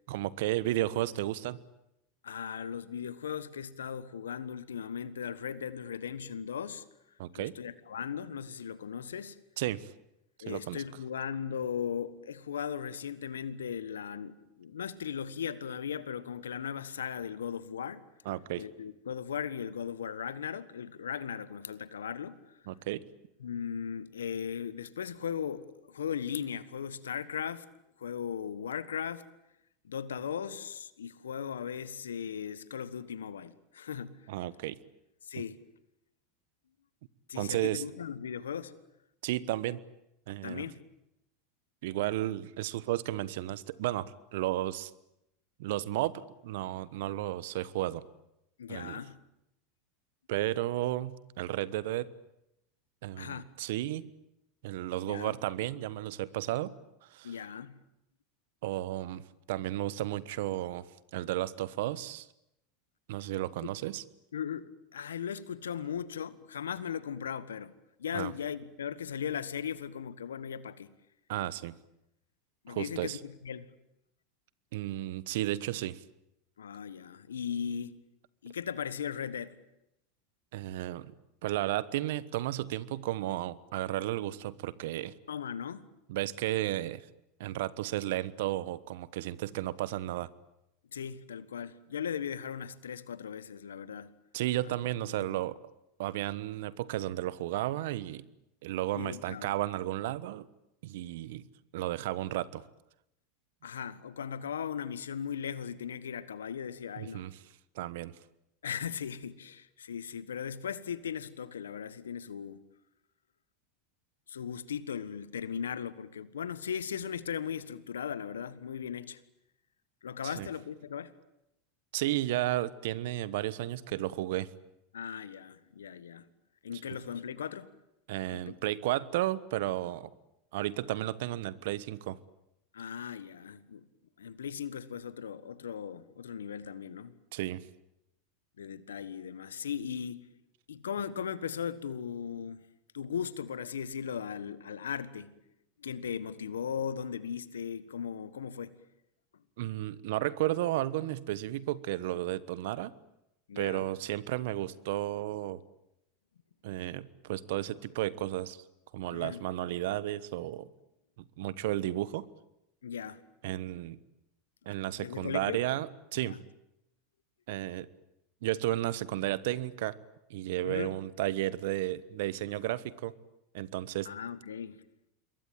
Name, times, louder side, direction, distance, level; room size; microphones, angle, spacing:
voice 1, 0.1-1.6 7.2-7.5 9.6-9.9 10.5-10.8 18.2-18.6 22.7-23.0 34.3-34.8 37.3-37.8 39.2-39.8 40.3-40.7 41.8-44.9 45.6-48.0 48.7-49.0 50.3-52.1 53.0-54.1 54.6-56.7 57.1-57.3 58.6-59.2 59.5-60.8 61.1-62.3 63.1-64.0 68.1-68.3 71.3-71.7 72.7-73.2 74.7-76.0 80.5-81.1 81.4-85.1 86.1-87.0 87.4-90.3 94.3-95.6 96.0-98.2 98.6-100.5 100.8-101.4 101.7-102.6 107.0-107.3 107.7-108.1 120.2-120.5 121.9-124.5 128.1-130.1 130.5-132.2 137.3-137.6 149.6-152.9 153.6-155.6 156.6-158.6 158.9-160.7 161.4-162.2 163.4-164.0 164.7-166.4 167.5-167.9 168.4-170.0 170.3-173.1 173.5-174.1, right 15 dB, 70° right, 1.2 m, -33 dB
voice 2, 2.2-6.8 7.3-9.4 10.4-18.1 18.6-22.4 23.4-27.7 28.0-29.3 29.8-34.1 35.3-35.6 37.3-38.7 40.4-40.8 48.6-49.2 53.2-53.5 55.0-55.3 57.2-57.8 64.3-70.9 72.6-73.7 76.6-77.9 78.4-79.5 85.3-85.9 90.9-94.2 95.2-95.4 98.9-99.6 103.6-107.3 108.6-112.6 114.3-119.2 120.0-121.1 124.9-126.3 126.6-127.7 128.3-128.6 132.7-133.9 134.2-137.1 138.6-140.2 140.7-142.6 142.9-145.3 145.8-148.8 153.5-153.9 159.1-159.4 162.8-163.2 165.0-165.6 166.2-166.4 170.6-170.9 174.0-174.8, left 8 dB, 85° left, 1.4 m, -38 dB
27.0 x 22.5 x 9.1 m
hypercardioid pair, 90°, 0 cm